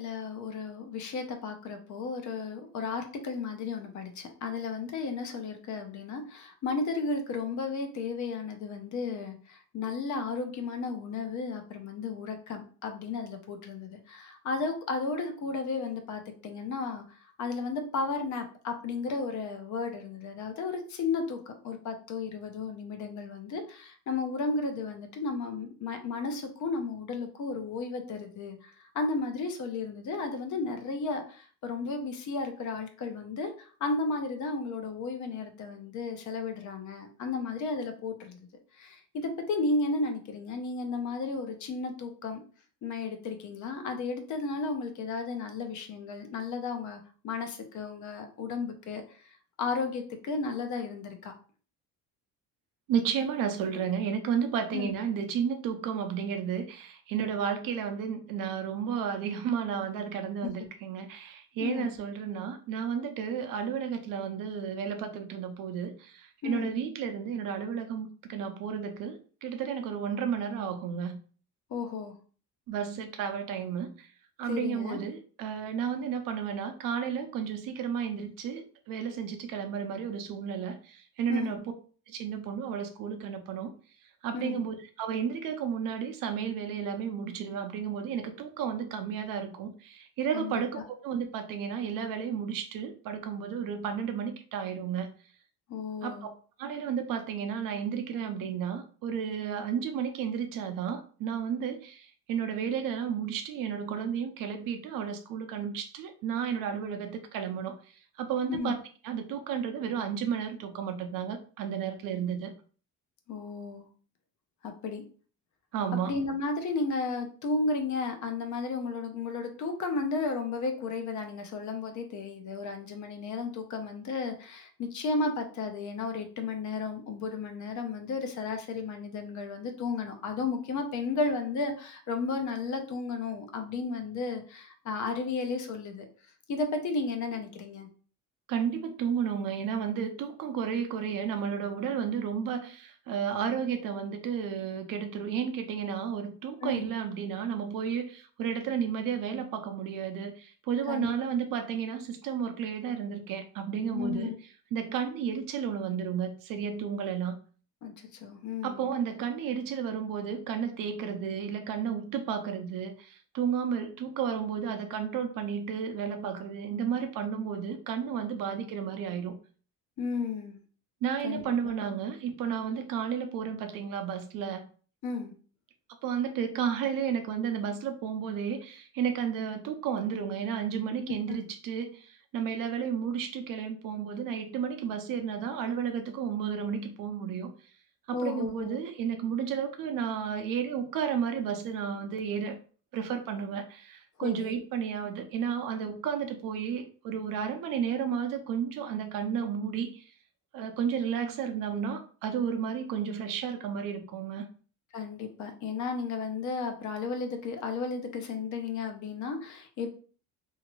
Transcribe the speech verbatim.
இல்ல ஒரு விஷயத்த பார்க்குறப்போ, ஒரு ஒரு ஆர்டிக்கிள் மாதிரி ஒண்ணு படிச்சேன். அதுல வந்து என்ன சொல்லியிருக்கு அப்டின்னா, மனிதர்களுக்கு ரொம்பவே தேவையானது வந்து நல்ல ஆரோக்கியமான உணவு, அப்புறம் வந்து உறக்கம் அப்டின்னு அதுல போட்டிருந்தது. அதோ அதோட கூடவே வந்து பார்த்துக்கிட்டிங்கன்னா, அதுல வந்து பவர் நேப் அப்படிங்கிற ஒரு வேர்ட் இருந்தது. அதாவது ஒரு சின்ன தூக்கம். ஒரு பத்தோ, இருபதோ நிமிடங்கள் வந்து நம்ம உறங்குறது வந்துட்டு நம்ம ம மனசுக்கும், நம்ம உடலுக்கும் ஒரு ஓய்வ தருது. அந்த மாதிரி சொல்லியிருந்தது. அது வந்து நெறைய இப்ப ரொம்பவே பிஸியா இருக்கிற ஆட்கள் வந்து, அந்த மாதிரி தான் அவங்களோட ஓய்வு நேரத்த வந்து செலவிடுறாங்க. அந்த மாதிரி அதுல போட்டிருந்தது. இத பத்தி நீங்க என்ன நெனைக்கிறீங்க? நீங்க இந்த மாதிரி ஒரு சின்ன தூக்கம் இந்த மாரி எடுத்திருக்கீங்களா? அது எடுத்ததுனால உங்களுக்கு ஏதாவது நல்ல விஷயங்கள், நல்லதா உங்க மனசுக்கு, உங்க உடம்புக்கு, ஆரோக்கியத்துக்கு நல்லதா இருந்திருக்கா? நிச்சயமா நான் சொல்றேங்க. எனக்கு வந்து ம். பார்த்தீங்கன்னா, இந்த சின்ன தூக்கம் அப்படிங்கிறது, என்னோட வாழ்க்கையில வந்து நான் ரொம்ப அதிகமா நான் வந்து அத கடந்து வந்திருக்கேங்க. ஏன் ம். நான் சொல்றேன்னா, நான் வந்துட்டு அலுவலகத்தில வந்து வேலை பார்த்துக்கிட்டு இருந்தபோது, என்னோட ம். வீட்ல இருந்து என்னோட அலுவலகத்துக்கு நான் போறதுக்கு கிட்டத்தட்ட எனக்கு ஒரு ஒன்றரை மணி நேரம் ஆகுங்க. ஓஹோ! Bus travel time. சரிங்க. அப்படிங்கும்போது, அ நான் வந்து என்ன பண்ணுவேன்னா, காலையில கொஞ்சம் சீக்கிரமா எந்திரிச்சு, வேலை செஞ்சுட்டு கிளம்புற மாரி ஒரு சூழ்நிலை. என்னோட ம். பொண்ணு சின்ன பொண்ணு, அவள ஸ்கூலுக்கு அனுப்பணும். ம். அப்படிங்கும்போது, அவ எந்திரிக்கிறதுக்கு முன்னாடி சமையல் வேலை எல்லாமே முடிச்சுடுவேன். அப்படிங்கும்போது, எனக்கு தூக்கம் வந்து கம்மியா தான் இருக்கும். இரவு கண்டிப்பா. படுக்கும்போது வந்து பார்த்தீங்கன்னா, எல்லா வேலையும் முடிச்சுட்டு படுக்கும்போது ஒரு பன்னிரண்டு மணி கிட்ட ஆயிருங்க. ஓ! அப்போ காலையில வந்து பார்த்தீங்கன்னா, நான் எந்திரிக்கிறேன் அப்படின்னா, ஒரு ஐந்து மணிக்கு எந்திரிச்சா தான், நான் வந்து என்னோட வேலைகளெல்லாம் முடிச்சுட்டு, என்னோட குழந்தையும் கிளப்பிட்டு, அவள ஸ்கூலுக்கு அனுப்பிச்சுட்டு, நான் என்னோட அலுவலகத்துக்கு கிளம்பணும். அப்ப வந்து ம். பார்த்தீங்கன்னா, அந்த தூக்கன்றது வெறும் ஐந்து மணி நேரம் தூக்கம் மட்டும் தாங்க அந்த நேரத்துல இருந்தது. ஓ! அப்படி. ஆமா. அப்படி இந்த மாதிரி நீங்க தூங்குறீங்க, அந்த மாதிரி உங்களோட உங்களோட தூக்கம் வந்து ரொம்பவே குறைவு தான். நீங்க சொல்லும்போதே தெரியுது. ஒரு ஐந்து மணி நேரம் தூக்கம் வந்து நிச்சயமா பத்தாது. ஏன்னா ஒரு எட்டு மணி நேரம், ஒன்பது மணி நேரம் வந்து ஒரு சராசரி மனிதன்கள் வந்து தூங்கணும். அதுவும் முக்கியமா பெண்கள் வந்து ரொம்ப நல்லா தூங்கணும் அப்படின்னு வந்து அ அறிவியலே சொல்லுது. இத பத்தி நீங்க என்ன நெனைக்கிறீங்க? கண்டிப்பா தூங்கணுங்க. ஏன்னா வந்து தூக்கம் குறைய குறைய நம்மளோட உடல் வந்து ரொம்ப அ ஆரோக்கியத்த வந்துட்டு கெடுத்துரும். ஏன்னு கேட்டீங்கன்னா, ஒரு தூக்கம் ம். இல்ல அப்டின்னா, நம்ம போய் ஒரு இடத்துல நிம்மதியா வேல பார்க்க முடியாது. பொதுவா நான்லாம் கண்டிப்பா. வந்து பார்த்தீங்கன்னா, சிஸ்டம் ஒர்க்லயே தான் இருந்திருக்கேன். அப்டிங்கும்போது, ம். அந்த கண் எரிச்சல் ஒண்ணு வந்துருங்க. சரியா தூங்கலன்னா. அச்சச்சோ! ம். அப்போ அந்த கண் எரிச்சல் வரும்போது, கண்ண தேய்க்கிறது, இல்ல கண்ண உத்து பார்க்கறது, தூங்காம இரு தூக்கம் வரும்போது அத கண்ட்ரோல் பண்ணிட்டு வேல பார்க்கறது, இந்த மாரி பண்ணும்போது கண்ணு வந்து பாதிக்கிற மாரி ஆயிரும். ம். நான் என்ன கண்டிப்பா. பண்ணுவேன்னாங்க, இப்போ நான் வந்து காலையில போறேன் பார்த்தீங்களா பஸ்ல, ம். அப்போ வந்துட்டு காலையில எனக்கு வந்து அந்த பஸ்ல போம்போதே, எனக்கு அந்த தூக்கம் வந்துருங்க. ஏன்னா ஐந்து மணிக்கு எந்திரிச்சுட்டு, நம்ம எல்லா வேலையும் முடிச்சுட்டு கிளம்பி போம்போது, நான் எட்டு மணிக்கு பஸ் ஏறினா தான் அலுவலகத்துக்கு ஒன்பதரை மணிக்கு போ முடியும். ஓஹோஹோ! அப்படிங்கும்போது, எனக்கு முடிஞ்ச அளவுக்கு நான் ஏறி உட்கார்ற மாரி பஸ்ஸு நான் வந்து ஏற ப்ரிஃபர் பண்ணுவேன். கொஞ்சம் சரி. வெயிட் பண்ணியாவது. ஏன்னா, அந்த உட்காந்துட்டு போயி ஒரு ஒரு அரை மணி நேரமாவது கொஞ்சம் அந்த கண்ண மூடி, அ கொஞ்சம் ரிலாக்ஸா இருந்தோம்னா, அது ஒரு மாரி கொஞ்சம் ஃப்ரெஷ்ஷா இருக்க மாரி இருக்குங்க. கண்டிப்பா. ஏன்னா நீங்க வந்து அப்புறம் அலுவலகத்துக்கு அலுவலகத்துக்கு சென்றீங்க அப்டின்னா,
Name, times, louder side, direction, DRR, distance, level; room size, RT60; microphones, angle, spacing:
voice 1, 0.0-17.0 17.4-38.4 38.8-42.4 42.8-49.0 49.6-51.3 54.7-55.0 61.6-61.9 66.4-66.8 71.7-72.1 74.5-75.0 81.3-81.6 84.3-84.7 90.3-90.6 95.7-96.3 108.5-108.8 113.3-113.9 114.6-115.0 116.1-136.1 136.5-137.9 146.6-146.9 150.9-151.1 153.9-154.3 157.8-157.9 158.2-158.9 170.0-170.6 171.2-171.5 175.0-175.3 181.3-181.4 188.1-188.8 194.2-194.6 204.9-210.0, left 4 dB, 55° left, 6 dB, 0.7 m, -33 dB
voice 2, 52.9-71.2 72.7-74.1 74.4-81.6 82.1-83.7 84.2-95.1 96.0-96.2 96.6-107.8 108.2-108.8 109.0-112.5 115.7-116.1 138.5-154.3 154.7-157.3 158.6-169.3 171.0-174.7 176.0-187.5 188.1-192.6 192.9-200.1 200.5-204.5, right 7 dB, 70° right, 6 dB, 0.6 m, -32 dB
2.8 x 2.4 x 3.0 m, 0.40 s
cardioid pair, 120°, 35 cm